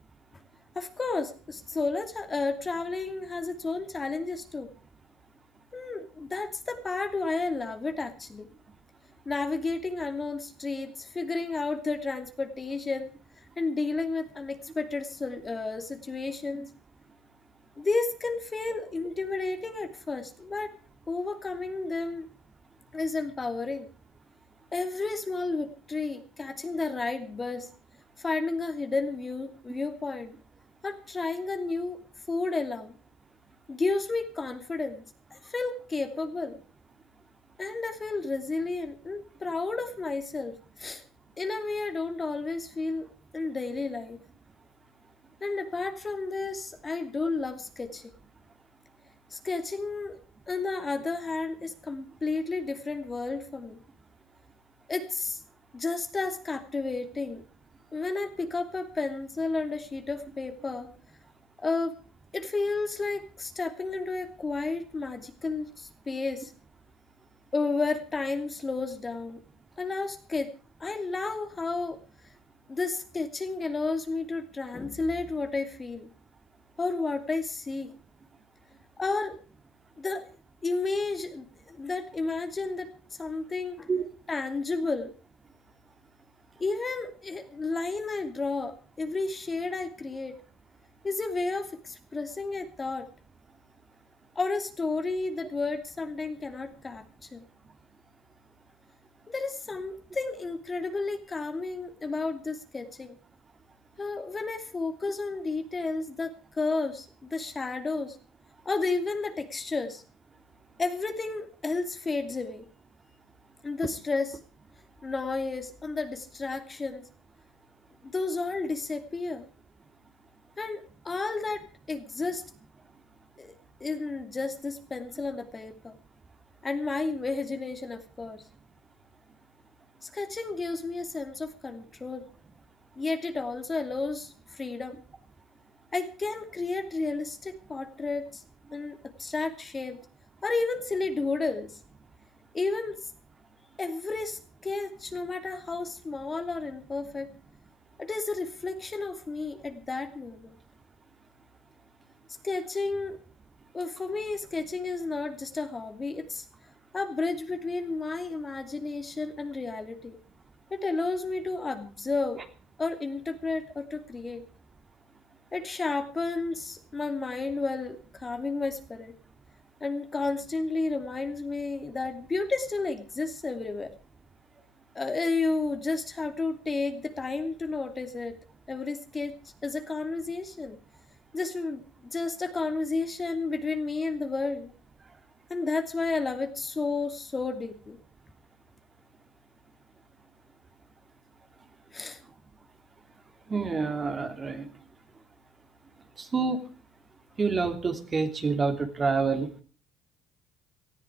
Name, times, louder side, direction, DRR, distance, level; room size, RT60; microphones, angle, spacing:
voice 1, 0.7-4.7 5.7-8.5 9.3-13.1 13.6-16.7 17.8-20.7 21.1-22.3 22.9-23.9 24.7-27.7 28.2-30.4 30.8-32.0 32.3-32.9 33.7-35.0 35.3-36.6 37.6-41.0 41.4-43.1 43.3-44.2 45.4-48.0 49.3-50.2 50.5-53.8 54.9-55.4 55.7-57.4 57.9-60.9 61.6-61.9 62.3-66.5 67.5-69.4 69.8-70.5 70.8-72.0 72.7-76.1 76.8-77.9 79.0-79.4 80.0-80.3 80.6-82.9 83.2-83.9 84.3-85.1 86.6-90.4 91.0-93.1 94.3-97.0 97.3-97.4 99.3-103.2 104.0-108.2 108.6-110.0 110.8-112.7 113.6-114.3 115.0-117.0 118.0-119.5 120.6-122.4 123.4-123.5 123.8-126.0 126.6-128.4 130.0-132.3 133.0-135.0 135.9-138.4 138.7-140.0 140.4-141.8 142.5-143.1 143.8-147.3 148.0-150.6 152.4-153.2 153.7-156.4 156.9-160.2 160.7-162.4 162.8-164.4 165.5-169.1 169.8-173.9 174.9-178.4 178.7-179.3 179.6-180.8 181.3-184.7 185.5-188.0 191.9-192.2, left 3 dB, 25° left, 7 dB, 2.6 m, -32 dB
voice 2, 193.5-194.7 196.2-196.6 197.4-199.6, right 4 dB, 30° right, 7 dB, 2.9 m, -28 dB
18.5 x 13.5 x 4.9 m, 0.38 s
supercardioid pair, 85°, 0 cm